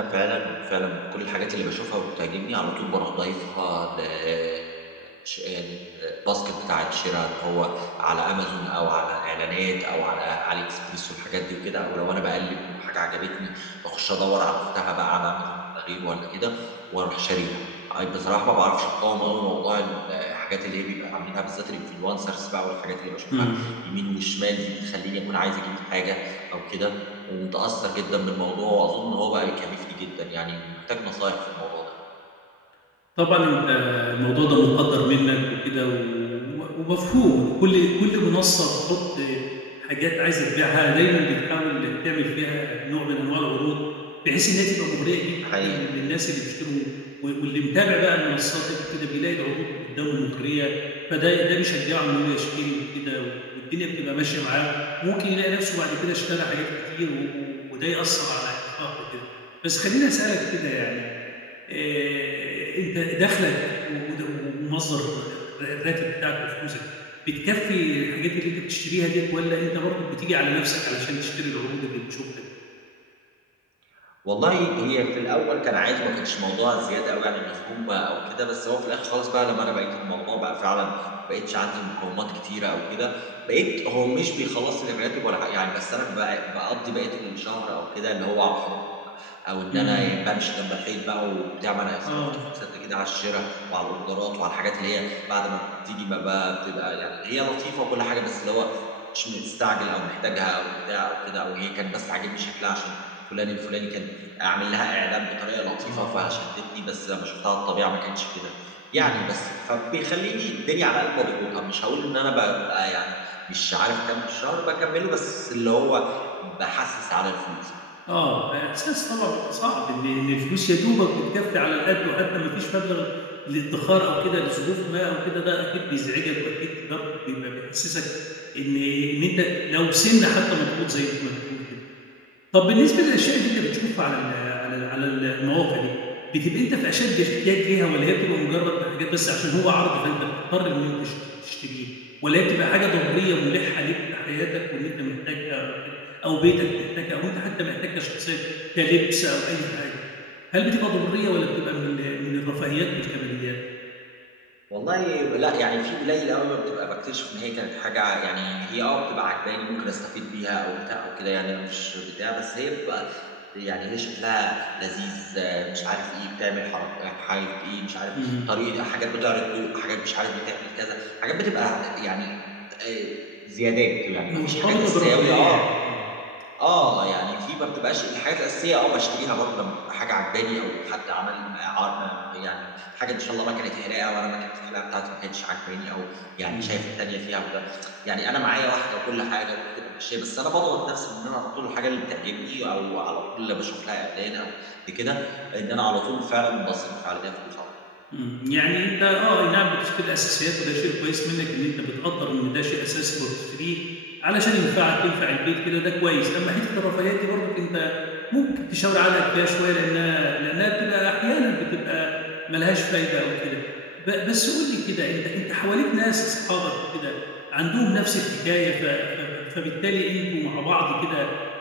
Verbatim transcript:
فعلًا، فعلًا كل الحاجات اللي باشوفها وبتعجبني على طول باروح ضايفها ل ش للباسكت بتاع الشرا اللي هو على أمازون أو على إعلانات أو على علي إكسبريس والحاجات دي وكده، أو لو أنا باقلِّب وحاجة عجبتني باخُش أدوّر على أختها بقى على أمازون والّا غيره والّا كده وأروح شاريها. أي بصراحة ما باعرفش أقاوم أوي موضوع الحاجات اللي هي بيبقى عاملينها بالذات الinfluencers بقى والحاجات اللي باشوفها إمم. يمين وشمال دي بتخلّيني أكون عايز أجيب الحاجة أو كده، ومتأثّر جدًا بالموضوع وأظن إن هو بقى يكلّفني جدًا يعني ومحتاج نصايح في الموضوع ده. طبعًا أنت الموضوع ده مُقدّر منّك وكده و ومفهوم، كل كل منصّة بتحُط حاجات عايزة تبيعها دايمًا بتحاول تعمل فيها نوع من أنواع العروض، بحيث إن هي تبقى مُغرية جدًا حقيقي. للناس اللي بيشتروا و واللي متابع بقى المنصّات ديّة وكده بيلاقي العروض قدّامه مُغرية، فده ده بيشجّعه إن هو يشتري وكده و والدنيا بتبقى ماشية معاه، وممكن يلاقي نَفْسه بعد كده اشترى حاجات كتير و و وده يأثّر على إنفاقه وكده. بس خلّيني أسألك كده يعني آآ أنت دخلك و ود ومصدر الر الراتب بتاعك وفلوسك، بتكفّي الحاجات اللي أنت بتشتريها ديّة والّا أنت برضه بتيجي على نَفْسك علشان تشتري العروض اللي بتشوفها دي؟ والله هي في الأول كان عادي ما كانش موضوع زيادة أوي عن اللزوم أو كده، بس هو في الآخر خالص بقى لمّا أنا بقيت الموضوع بقى فعلًا ما بقيتش عندي مقاومات كتيرة أو كده، بقيت هو مش بيخلّص لي الراتب ولا حاجة يعني، بس أنا ب باقضّي بقية الشهر أو كده اللي هو على الحرام، أو إن أنا إمم. بامشي جنب الحيط بقى وبتاع، ما أنا صرفت آه. فلوس قد كده على الشرا وعلى الأوردرات وعلى الحاجات اللي هي بعد ما بتيجي ما ب بتبقى يعني هي لطيفة وكل حاجة، بس اللي هو مش مستعجل أو محتاجها أو بتاع أو كده، أو هي كان بس عاجبني شكلها عشان فلان الفلاني كان أعمل لها إعلان بطريقة لطيفة آه. فشدّتني، بس لمّا شُفتها على الطبيعة ما كانتش كده. يعني إمم. بس فبيخلّيني الدنيا على الأقل مضغوطة، مش هاقول إن أنا بابقى يعني مش عارف أكمّل الشهر، باكمّله بس اللي هو باحسِّس على الفلوس يعني. آه، إحساس طبعًا بيبقى صعب إن إن الفلوس يا دوبك بتكفّي على القد وحتى ما فيش مبلغ للادّخار أو كده لظروف ما أو كده، ده أكيد بيزعجك وأكيد برضه بيبقى بيحسّسك إن إن أنت لو سِنّة حتى مضغوط زي ما بتقول كده. طب بالنسبة للأشياء اللي أنت بتشوفها على ال على ال على ال المواقع دي، بتبقى أنت في أشد احتياج ليها والّا هي بتبقى مجرد حاجات بس عشان هو عرض فأنت بتضطر إن أنت تش تشتريه، والّا هي بتبقى حاجة ضرورية ملحة ليك في حياتك وإن أنت محتاجها أو كده، أو بيتك محتاجها أو أنت حتى محتاجها شخصيًا كلبس أو أي حاجة، هل بتبقى ضرورية والّا بتبقى من من الرفاهيات والكماليات؟ والله لأ، يعني في قليل أوي ما بتبقى باكتشف إن هي كانت حاجة يعني هي آه بتبقى عاجباني ممكن أستفيد بيها أو بتاع أو كده يعني أنا مش بتاع، بس هي بتبقى يعني هي شكلها لذيذ آه، مش عارف إيه، بتعمل حرك حاجة إيه، مش عارف إمم. طريقة حاجات بتعرض ضوء، حاجات مش عارف بتعمل كذا، حاجات بتبقى يعني آآ زيادات، يعني ما فيش حاجات مرتبطة أساسية أوي بالرفاهيات، آه. آه. آه، يعني في ما بتبقاش الحاجات الأساسية آه باشتريها برضه لمّا بتبقى حاجة عاجباني أو حد عمل عر يعني حاجة إن شاء الله مكنة حلاقة وأنا مكنة الحلاقة بتاعتي ما كانتش عاجباني أو يعني إمم. شايف التانية فيها وده يعني أنا معايا واحدة وكل حاجة وبتبقى ماشية، بس أنا باضغط نفسي إن أنا على طول الحاجة اللي بتعجبني أو على طول اللي باشوف لها إعلان أو كده، إن أنا على طول فعلًا باصرف عليها فلوس على طول. إمم، يعني أنت آه، أي نعم بتشتري الأساسيات وده شيء كويس منّك إن أنت بتقدّر إن ده شيء أساسي وبتشتريه علشان ينفعك، ينفع البيت كده، ده كويس، أمّا حتّة الرفاهيات دي برضُك أنت ممكن تشاور عقلك فيها شوية لإنها لإنها بتبقى أحيانًا بتبقى ما لهاش فايدة أو كده. ب بس قُل لي كده أنت أنت حواليك ناس أصحابك وكده عندهم نفس الحكاية ف ف فبالتالي أنتم مع بعض كده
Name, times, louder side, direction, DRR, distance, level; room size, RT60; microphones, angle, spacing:
voice 1, 0.0-17.6 17.9-27.0 27.3-31.8 45.4-45.8 74.0-88.8 89.1-92.2 92.6-98.8 99.1-102.9 103.3-104.1 104.4-108.5 108.9-117.7 154.7-163.2 163.5-172.4 172.8-173.1 173.4-175.7 176.6-195.3 195.5-197.7, right 3 dB, 55° right, 2 dB, 1.2 m, -26 dB
voice 2, 23.3-23.6 33.2-39.4 39.8-43.8 44.2-46.9 47.2-50.7 51.1-54.7 55.0-59.2 59.6-61.1 61.7-63.5 63.8-66.8 67.3-72.0 89.7-90.1 92.1-92.4 105.8-106.2 108.9-109.1 118.1-123.0 123.5-128.0 128.5-131.6 132.5-135.9 136.3-140.2 140.5-141.1 141.4-141.9 142.2-145.9 146.2-148.4 148.7-149.9 150.5-153.5 168.1-168.5 174.3-175.6 186.5-186.9 198.1-203.8 204.2-207.9 208.3-212.1 212.5-213.6 214.0-217.1 217.5-221.3, left 1 dB, 90° left, -2 dB, 2.2 m, -23 dB
21.5 x 10.5 x 2.3 m, 2.6 s
head